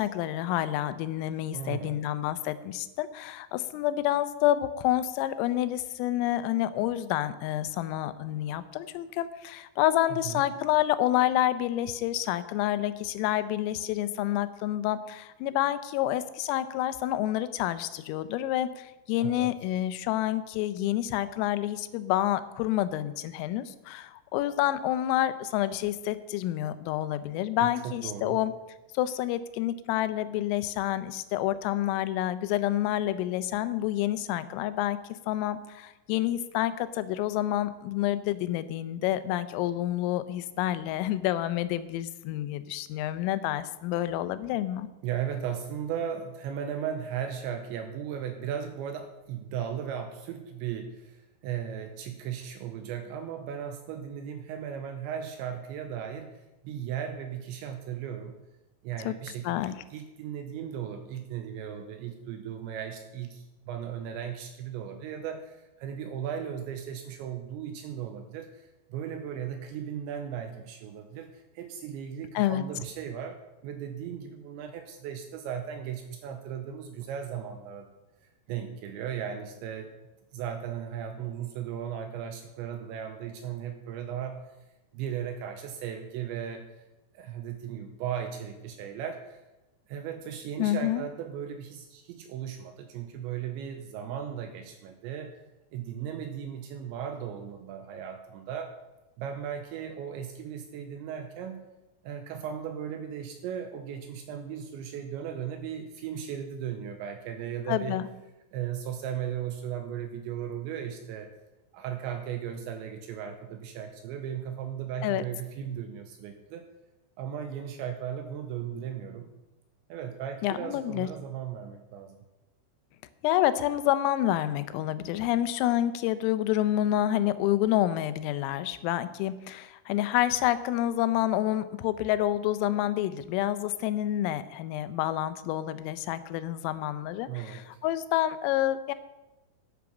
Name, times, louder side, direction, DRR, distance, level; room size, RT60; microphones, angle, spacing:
voice 1, 0.0-28.5 28.9-35.0 35.3-44.9 59.0-59.1 59.4-59.8 72.4-72.6 90.6-91.1 107.7-108.1 115.0-115.2 120.4-121.1 123.2-138.9, left 13 dB, 90° left, 13 dB, 3.3 m, -28 dB
voice 2, 1.5-2.0 10.1-10.4 19.2-19.5 27.6-28.4 45.0-56.3 56.6-58.4 58.8-77.9 78.5-79.9 80.3-84.4 84.9-86.7 87.1-89.4 89.9-95.4 95.7-98.7 99.2-101.6 102.0-108.0 108.5-111.3 111.7-116.7 117.2-119.3 119.9-122.2 137.3-137.6, right 9 dB, 80° right, 6 dB, 2.8 m, -36 dB
10.5 x 8.5 x 6.1 m, 1.0 s
omnidirectional pair, 5.8 m